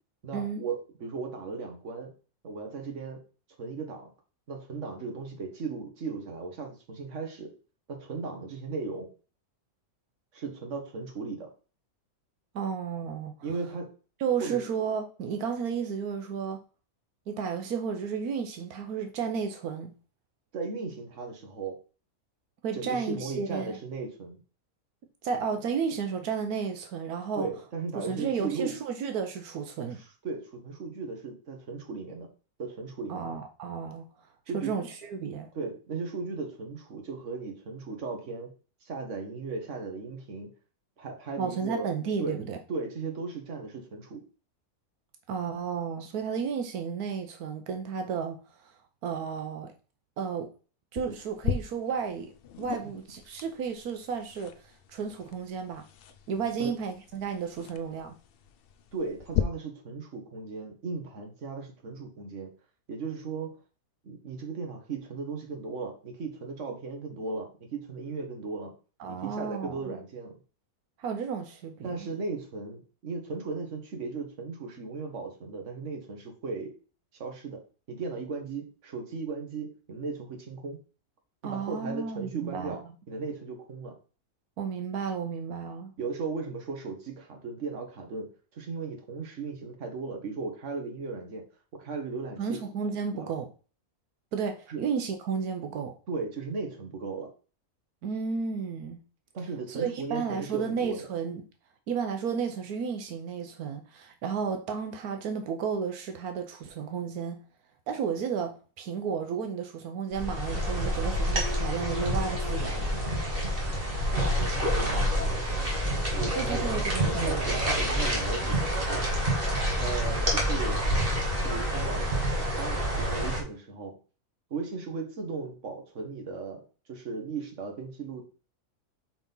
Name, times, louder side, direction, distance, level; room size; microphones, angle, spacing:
voice 1, 0.2-2.1 2.4-3.2 3.6-4.1 4.5-7.5 7.9-9.1 10.3-11.5 13.4-13.9 14.4-14.6 20.5-21.8 22.7-24.4 27.4-28.8 29.9-32.3 32.6-33.3 34.5-34.8 35.5-38.5 38.8-40.5 41.0-41.9 42.2-42.4 42.7-44.2 56.6-56.7 58.9-62.5 62.9-63.6 64.0-68.7 69.1-70.3 71.8-76.7 77.1-77.6 77.9-80.8 81.4-83.9 86.0-91.5 91.7-92.6 93.1-93.3 94.7-94.8 96.1-97.3 99.3-101.1 114.2-115.4 116.1-119.1 119.8-120.8 121.4-124.0 124.5-128.2, right 4 dB, 55° right, 1.6 m, -36 dB
voice 2, 12.5-13.4 14.2-16.6 17.3-19.9 22.6-23.8 25.2-27.5 27.9-30.0 33.1-34.1 34.5-35.5 41.4-42.6 45.3-49.7 50.2-50.5 50.9-55.8 56.3-58.2 69.0-69.9 71.0-72.1 81.4-82.8 84.6-85.9 92.4-93.5 94.3-95.9 98.0-99.0 99.7-101.4 101.9-107.4 107.9-112.9 116.4-117.6, right 6 dB, 85° right, 1.3 m, -33 dB
sound 1, 51.0-59.4, left 10 dB, 70° left, 0.5 m, -38 dB
sound 2, 110.1-123.4, equal, 40° right, 1.9 m, -28 dB
5.0 x 3.9 x 5.4 m
omnidirectional pair, 1.5 m